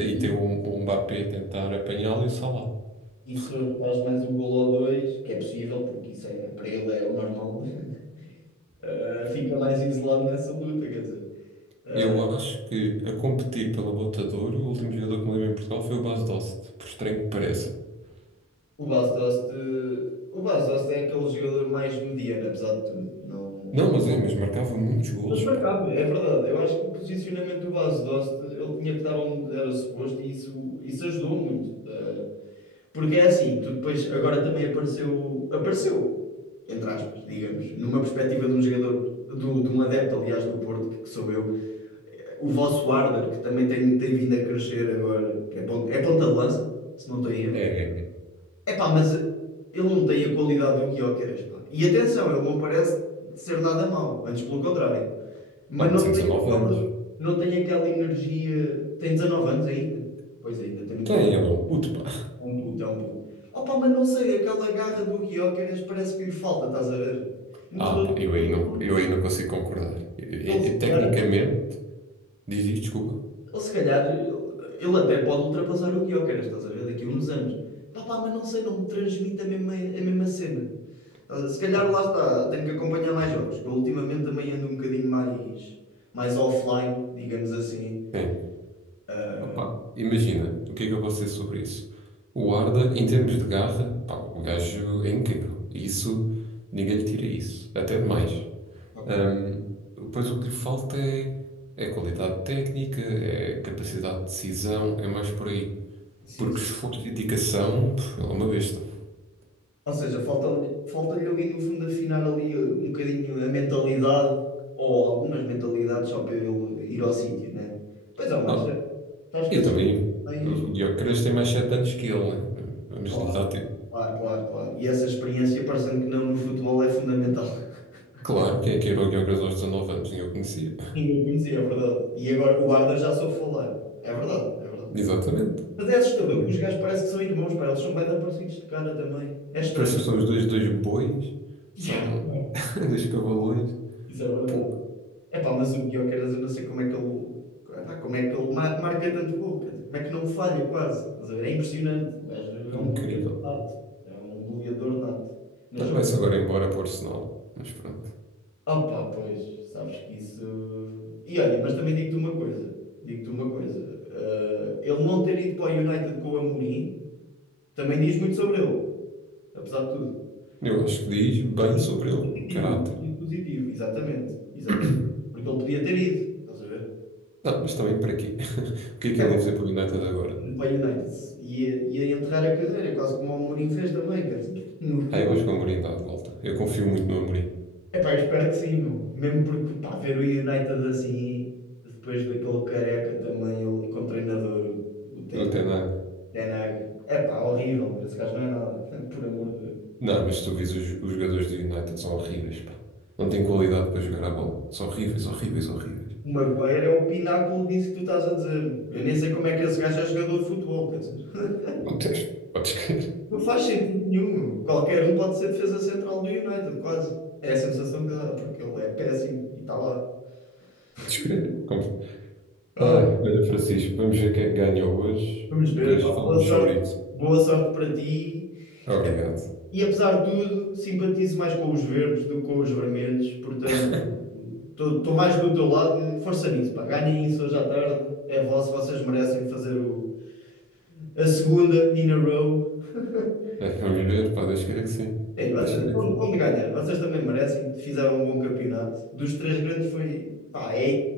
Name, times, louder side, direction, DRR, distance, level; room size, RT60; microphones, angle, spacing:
voice 1, 0.0-2.7 3.4-3.5 11.9-16.5 16.8-17.7 23.7-25.4 47.5-48.0 55.8-56.7 61.1-62.3 67.8-71.6 72.5-73.2 88.1-88.3 89.4-89.7 90.0-91.8 92.3-96.2 96.7-98.4 99.1-99.6 100.0-101.3 101.8-105.7 106.4-108.9 118.5-118.6 119.5-120.0 120.4-123.6 128.2-130.9 134.9-135.5 136.3-136.4 139.7-141.3 141.8-142.2 142.5-143.7 144.5-144.6 152.7-153.6 155.8-157.2 157.6-158.0 170.6-172.8 174.7-175.0 177.4-180.4 185.1-187.5 195.3-195.9 200.0-202.8 203.2-206.1 211.8-212.2 212.5-213.1 221.1-222.2 222.8-225.4 225.8-226.8 228.9-229.3 233.7-234.0 243.6-245.1 245.6-246.1, right 1 dB, 30° right, 2 dB, 0.5 m, -26 dB
voice 2, 3.3-8.3 8.8-11.2 11.8-12.2 18.8-20.0 20.3-23.8 25.3-32.2 32.9-36.1 36.7-39.0 39.3-41.7 42.1-46.7 47.1-47.6 48.7-49.2 49.7-55.1 55.7-56.7 57.2-60.0 60.4-61.2 62.4-63.2 63.5-67.3 67.7-68.1 68.3-69.0 70.5-71.4 73.5-77.5 77.9-80.7 81.3-85.7 86.1-87.9 89.1-89.7 98.9-99.2 106.3-106.5 109.9-114.4 114.8-117.7 118.2-118.7 119.3-119.7 120.3-120.7 123.1-123.4 123.9-127.8 128.1-128.2 130.9-133.7 134.0-134.9 135.8-140.0 141.8-142.4 144.1-144.7 145.3-147.3 147.7-153.6 154.0-155.2 155.7-156.0 158.7-159.5 159.7-162.7 163.0-166.9 167.8-168.8 169.5-170.1 171.7-171.8 172.5-174.3 174.5-174.9 175.3-176.8 179.2-179.3 180.4-185.3 187.9-191.5 192.0-195.5 196.3-196.8 197.1-199.7 206.2-211.8 213.3-217.1 217.4-220.0 221.0-221.1 222.8-223.1 225.5-226.7 227.1-228.4 228.7-228.9 229.7-240.0 240.9-243.3 245.4-250.9, left 1 dB, 70° left, -3 dB, 0.9 m, -25 dB
3.7 x 2.5 x 2.6 m, 1.1 s
head